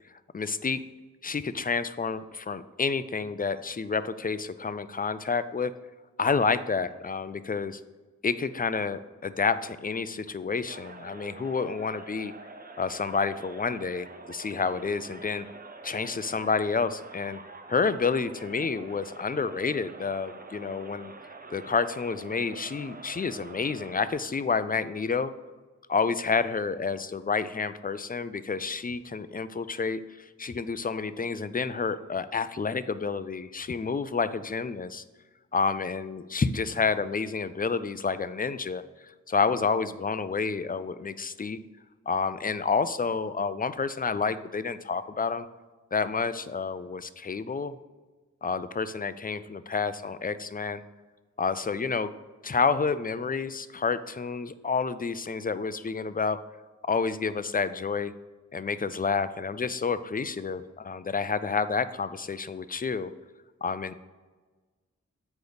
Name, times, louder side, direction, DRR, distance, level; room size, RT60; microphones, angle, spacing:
voice 1, 0.3-0.8 1.2-5.7 6.2-7.8 8.2-12.3 12.8-15.5 15.8-17.4 17.7-21.1 21.5-25.3 25.9-35.0 35.5-41.6 42.1-45.5 45.9-47.8 48.4-50.8 51.4-52.1 52.4-56.4 56.9-58.1 58.5-63.1 63.6-63.9, left 5 dB, 30° left, 13 dB, 0.4 m, -29 dB
sound 1, 10.7-24.1, right 3 dB, 30° right, 0.7 m, -46 dB
8.2 x 5.0 x 4.0 m, 1.3 s
wide cardioid pair, 60°, 30 cm